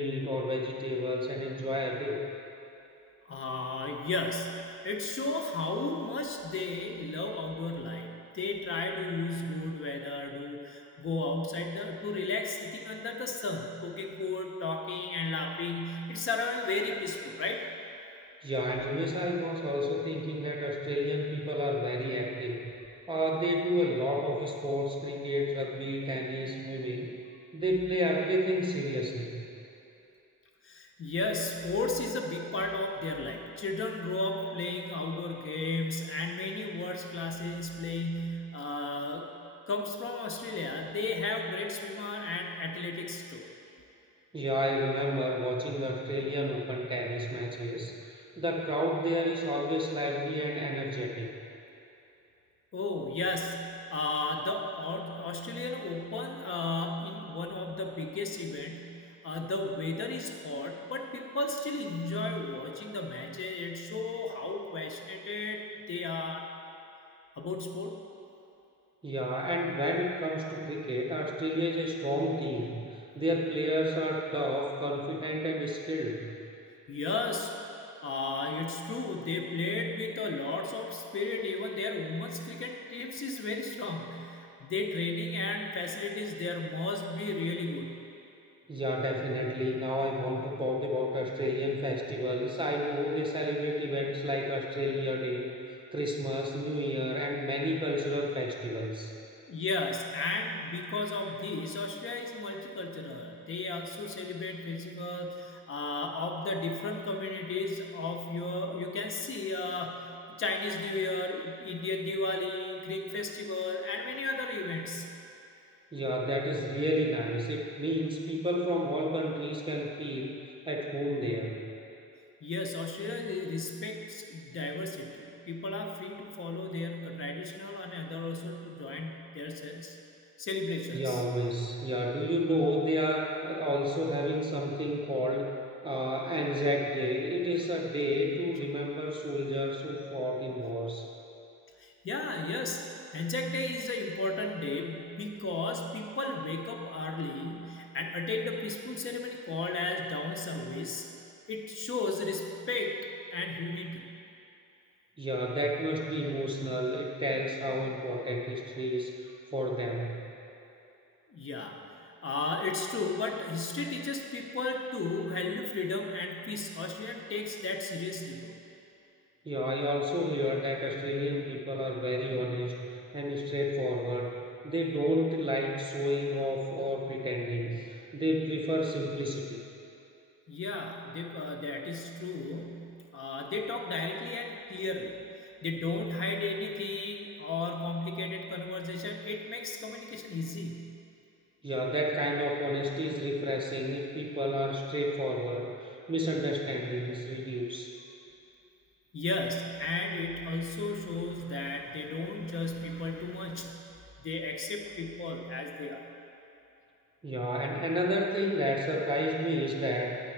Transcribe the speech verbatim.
milk or vegetables and enjoy a day. Uh, yes, it shows how much they love outdoor life. They try to use good weather to go outside the, to relax sitting under the sun, cooking food, talking and laughing. It's around very peaceful, right? Yeah, and Ramesh, I was also thinking that Australian people are very active. Uh, they do a lot of sports, cricket, rugby, tennis, swimming. They play everything seriously. Yes, sports is a big part of their life. Children grow up playing outdoor games, and many world classes playing uh, comes from Australia. They have great swimmer and athletics too. Yeah, I remember watching the Australian Open tennis matches. The crowd there is always lively and energetic. Oh yes, uh, the Au- Australian Open uh, in one of the biggest event. Uh, the weather is hot, but people still enjoy watching the matches. It shows how passionate they are about sport. Yeah, and when it comes to cricket, Australia is a strong team. Their players are tough, confident, and skilled. Yes, uh, it's true. They played with a lots of spirit. Even their women's cricket teams is very strong. Their training and facilities there must be really good. Yeah, definitely. Now I want to talk about Australian festivals. I know they celebrate events like Australia Day, Christmas, New Year, and many cultural festivals. Yes, and because of this, Australia is multicultural. They also celebrate festivals uh, of the different communities of your. You can see uh, Chinese New Year, Indian Diwali, Greek festival, and many other events. Yeah, that is really nice. It means people from all countries can feel at home there. Yes, Australia respects diversity. People are free to follow their traditional and other also to join their ce- celebrations. Yeah, miss. Yeah, do you know they are uh, also having something called uh, Anzac Day? It is a day to remember soldiers who fought in wars. Yeah, yes. Anzac Day is an important day because people wake up early and attend a peaceful ceremony called as dawn service. It shows respect and unity. Yeah, that must be emotional. It tells how important history is for them. Yeah, uh, it's true. But history teaches people to value freedom and peace. Australian takes that seriously though. Yeah, I also hear that Australian people are very honest and straightforward. They don't like showing off or pretending. They prefer simplicity. Yeah, they, uh, that is true. Uh, they talk directly and clearly. They don't hide anything or complicated conversation. It makes communication easy. Yeah, that kind of honesty is refreshing. If people are straightforward, misunderstandings reduce. Yes, and it also shows that they don't judge people too much. They accept people as they are. Yeah, and another thing that surprised me is that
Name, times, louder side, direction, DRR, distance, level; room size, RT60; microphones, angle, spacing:
voice 1, 0.0-2.2 18.4-22.6 23.1-27.1 27.5-29.4 44.3-51.3 69.0-76.4 88.7-95.5 95.9-99.1 115.9-120.3 120.7-121.6 130.9-135.5 135.8-141.1 155.2-160.3 169.5-174.3 174.6-179.6 191.6-197.9 207.2-210.2, equal, 15° right, -1 dB, 0.4 m, -31 dB
voice 2, 3.3-17.6 30.6-39.3 39.7-43.5 52.7-59.0 59.2-66.5 67.4-67.9 76.9-77.5 78.0-87.9 99.5-115.1 122.4-130.0 130.4-131.2 141.8-151.1 151.5-153.0 153.3-154.1 161.3-168.6 180.5-190.9 199.1-203.8 204.2-206.0, left 3 dB, 40° left, 2 dB, 0.5 m, -34 dB
9.1 x 4.5 x 4.4 m, 2.8 s
wide cardioid pair, 170°, 32 cm